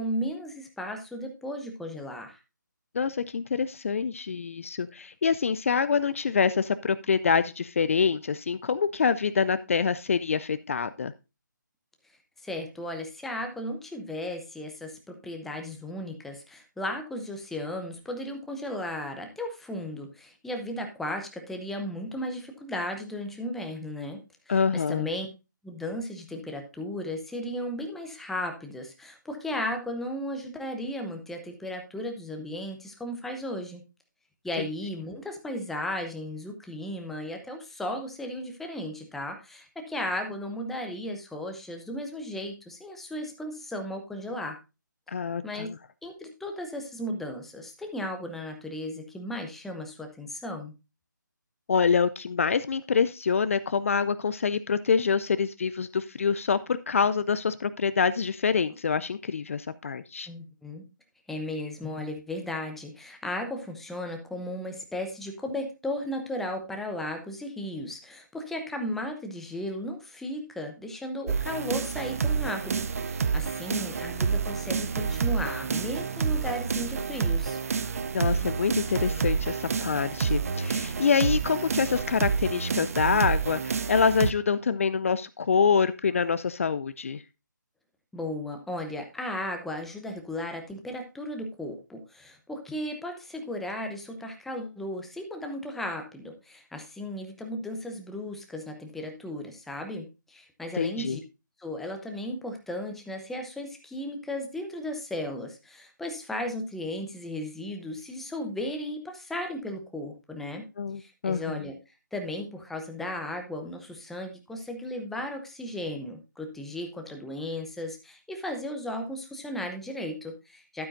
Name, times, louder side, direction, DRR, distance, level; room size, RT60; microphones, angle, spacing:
voice 1, 0.0-2.4 12.4-24.2 24.5-25.3 25.6-33.8 34.4-44.6 45.4-45.7 46.0-50.7 60.3-60.8 61.3-77.6 88.1-101.2 101.6-110.7 111.0-111.8 112.1-120.9, left 1 dB, ahead, 4 dB, 0.8 m, -35 dB
voice 2, 2.9-11.1 24.5-25.1 34.6-34.7 45.1-45.8 51.7-60.3 78.1-87.2 100.8-101.2 110.8-111.6, left 6 dB, 40° left, 15 dB, 0.4 m, -26 dB
sound 1, 71.3-84.3, right 5 dB, 45° right, 0.6 m, -28 dB
12.0 x 8.4 x 2.6 m, 0.27 s
figure-of-eight pair, 155°, 11 cm